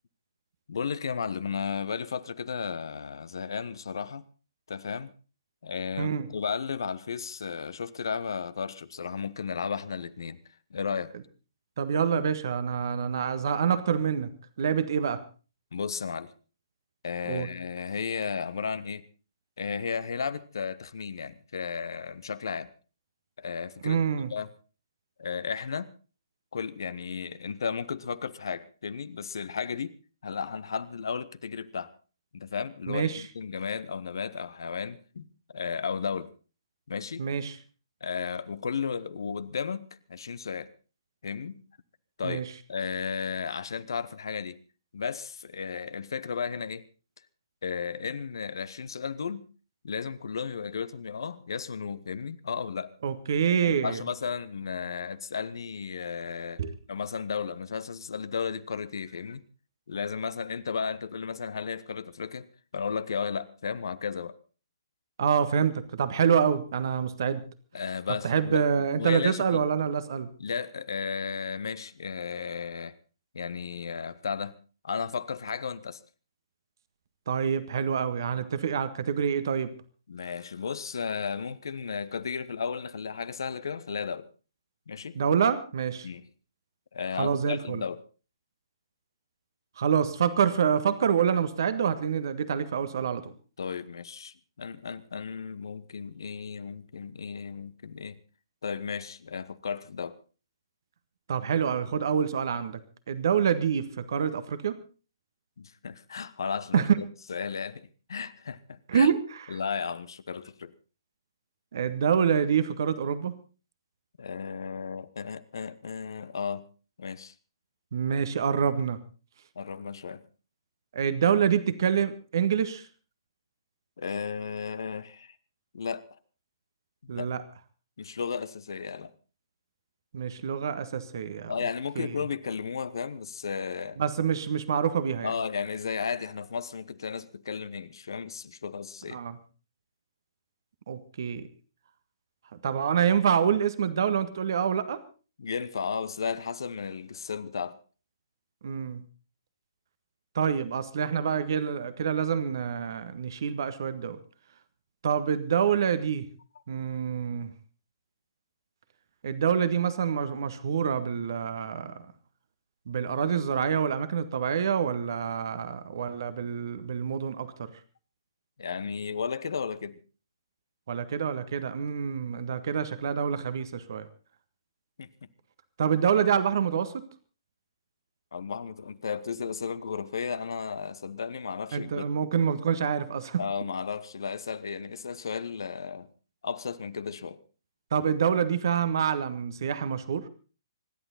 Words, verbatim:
بقول لك إيه يا معلم، انا بقالي فتره كده زهقان بصراحه. انت فاهم؟ آه كنت امم بقلب على الفيس، آه شفت لعبه طرش بصراحه، ممكن نلعبها احنا الاتنين. ايه رايك كده؟ طب يلا يا باشا، انا انا أنا زهقان اكتر منك. لعبة ايه بقى؟ بص يا معلم. قول. آه هي عباره عن ايه؟ آه هي هي لعبه آه، تخمين يعني في بشكل عام. آه فكرتها إيه امم بقى؟ آه احنا كل يعني انت ممكن تفكر في حاجه فاهمني، بس الحاجه دي هلا هنحدد الاول الكاتيجوري بتاعها. انت فاهم اللي هو إيه؟ ماشي. ممكن جماد او نبات او حيوان، آه، او دوله. ماشي. ماشي. آه وكل وقدامك عشرين سؤال. فاهمني؟ طيب، ماشي. آه عشان تعرف الحاجه دي. بس آه الفكره بقى هنا ايه؟ آه ان ال عشرين سؤال دول لازم كلهم يبقى اجابتهم يا اه يس ونو. فاهمني؟ اه او لا. ما ينفعش اوكي. مثلا آه، تسألني آه، لو مثلا دولة، مش عايز تسألني الدولة دي في قارة ايه. فاهمني؟ لازم مثلا انت بقى انت تقول لي مثلا هل هي في قارة افريقيا، فانا اقول لك يا ولا لا. فاهم؟ وهكذا بقى. اه فهمتك. طب حلو قوي، انا مستعد. آه طب بس تحب و- آه، انت وهي اللي ليها تسأل ولا شكل. انا اللي اسأل؟ لا، آه ماشي. آه يعني آه بتاع ده، انا هفكر في حاجة وانت اسأل. طيب حلو قوي، هنتفق على الكاتيجوري ايه طيب؟ ماشي. بص، آه ممكن كاتيجوري في الاول نخليها حاجة سهلة كده، نخليها دولة. ماشي. دولة، ماشي. مم. آه خلاص زي هفكر في الفل. الدولة. خلاص فكر في فكر وقول انا مستعد، وهتلاقيني ده جيت عليك في اول سؤال على طول. طيب ماشي. أن أن أن ممكن إيه ممكن إيه ممكن إيه. طيب ماشي، آه، فكرت في دولة. طب حلو قوي، خد اول سؤال عندك. الدولة دي في قارة افريقيا؟ ولا عشان أخلص السؤال يعني. لا يا عم، مش في قارة أفريقيا. الدولة دي في قارة أوروبا؟ آه آه آه, آه, آه ماشي. ماشي قربنا. قربنا شوية. الدولة دي بتتكلم إنجليش؟ آه لا. لا، لا. مش لغة أساسية، لا. مش لغة أساسية، اه يعني ممكن يكونوا أوكي. بيتكلموها، فاهم؟ بس اه. بس مش مش معروفة بيها آه، يعني. يعني زي عادي احنا في مصر ممكن تلاقي ناس بتتكلم انجلش، فاهم؟ بس مش لغة أساسية. اه أوكي. طب أنا ينفع أقول اسم الدولة وأنت تقول لي اه ولا لأ؟ ينفع اه، بس ده هيتحسب من الجسات بتاعته. امم طيب أصل إحنا بقى كده كده لازم ن- نشيل بقى شوية دول. طب الدولة دي مم. الدولة دي مثلا مش- مشهورة بال بالأراضي الزراعية والأماكن الطبيعية، ولا ولا بال... بالمدن أكتر؟ يعني ولا كده ولا كده. ولا كده ولا كده. امم ده كده شكلها دولة خبيثة شوية. طب الدولة دي على البحر المتوسط؟ عبد محمد، انت بتسأل أسئلة جغرافية، انا صدقني ما اعرفش أنت اجابتها. ممكن ما بتكونش عارف أصلا. اه ما اعرفش، لا اسأل يعني، اسأل سؤال آه، ابسط من كده شوية. طب الدولة دي فيها معلم سياحي مشهور؟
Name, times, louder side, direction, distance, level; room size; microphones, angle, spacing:
voice 1, 0.7-4.2 4.7-5.1 5.6-10.4 10.7-11.1 15.7-16.3 17.0-19.1 19.6-22.7 23.4-24.5 25.2-25.9 26.5-29.9 30.2-31.9 32.3-36.3 36.9-37.2 38.0-40.7 41.2-41.6 42.2-42.4 42.7-44.6 44.9-46.8 47.6-49.5 49.8-52.9 53.6-59.4 59.9-62.5 62.7-64.3 67.7-69.6 70.4-73.0 73.3-74.6 74.8-76.0 80.1-84.3 84.9-85.2 86.0-86.3 86.9-88.0 93.6-98.2 98.6-100.2 105.6-109.1 109.5-110.7 114.2-116.6 117.0-117.3 119.6-120.2 124.0-125.3 125.7-126.0 127.0-127.3 128.0-129.1 131.5-134.0 135.2-139.2 145.4-147.8 168.6-170.0 175.0-175.3 178.3-182.0 183.4-186.1 186.4-187.4, left 6 dB, 60° left, 1.0 m, -34 dB
voice 2, 6.0-6.3 11.8-14.3 14.6-15.2 17.3-17.5 23.8-24.3 32.9-33.2 37.2-37.6 42.2-42.5 53.0-54.0 56.6-56.7 65.2-67.4 68.2-70.3 77.3-79.7 85.1-86.1 87.2-87.8 89.8-93.3 101.3-102.8 103.1-104.8 106.7-106.9 108.9-109.2 111.7-113.3 117.9-119.0 120.9-122.8 127.1-127.4 130.1-131.5 131.9-132.1 134.0-135.3 139.1-139.4 140.9-141.5 142.6-145.0 148.6-149.0 150.3-154.2 155.0-156.3 156.7-157.5 159.2-162.1 162.9-167.7 170.9-174.1 175.8-177.0 181.7-183.4 187.9-190.3, right 7 dB, 55° right, 1.5 m, -26 dB
25.5 x 11.0 x 4.1 m
figure-of-eight pair, 130°, 2 cm